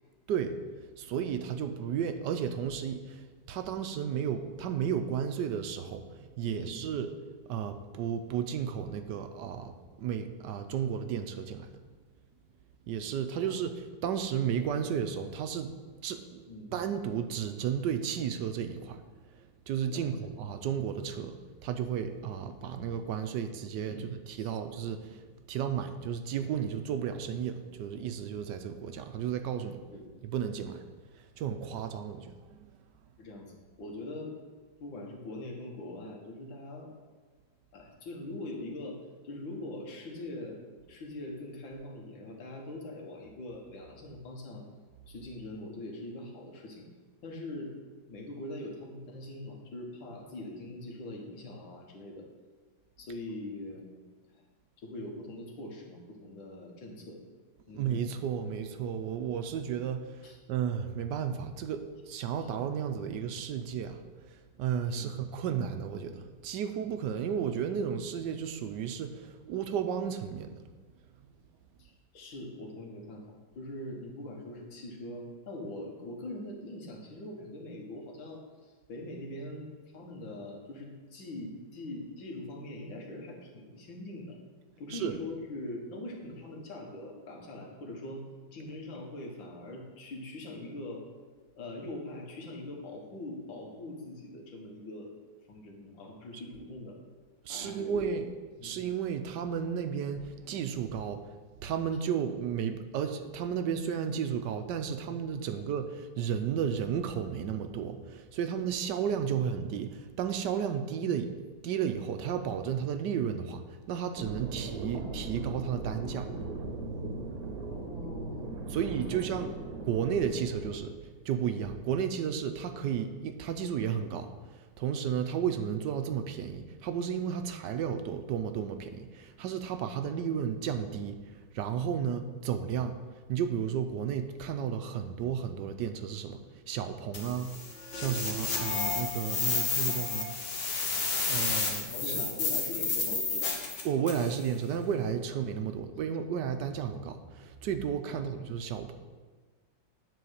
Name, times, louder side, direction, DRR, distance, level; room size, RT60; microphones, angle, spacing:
voice 1, 0.3-0.6 1.0-7.1 7.5-11.7 12.9-19.0 19.4-29.8 30.2-30.8 31.2-32.6 57.7-64.0 64.3-70.6 84.9-85.1 97.4-98.3 98.6-101.4 101.6-111.3 111.6-116.3 118.7-119.5 119.9-133.0 133.3-137.5 137.9-140.4 140.8-141.0 141.3-142.3 143.8-148.9, right 8 dB, 75° right, 8 dB, 1.2 m, -33 dB
voice 2, 6.5-6.8 16.5-16.7 19.9-20.3 23.9-24.1 24.4-24.5 29.9-30.0 33.2-33.5 33.8-34.4 34.8-36.9 37.7-38.9 39.2-40.6 40.9-44.6 45.1-46.9 47.2-47.7 48.1-52.2 53.0-53.9 54.8-57.2 57.7-58.1 60.2-60.4 62.4-62.5 64.9-65.1 71.8-73.2 73.6-79.7 79.9-84.4 84.8-88.3 88.5-91.0 91.6-95.1 95.5-96.9 97.5-98.0 98.6-98.7 114.3-114.4 117.7-119.3 137.2-137.3 141.8-143.6 148.1-148.4, left 1 dB, 85° left, 1 dB, 2.1 m, -42 dB
sound 1, 114.2-120.8, right 3 dB, 60° right, 1.3 m, -38 dB
sound 2, 137.1-144.3, left 4 dB, 70° left, 1.9 m, -31 dB
9.8 x 4.3 x 6.4 m, 1.4 s
omnidirectional pair, 2.0 m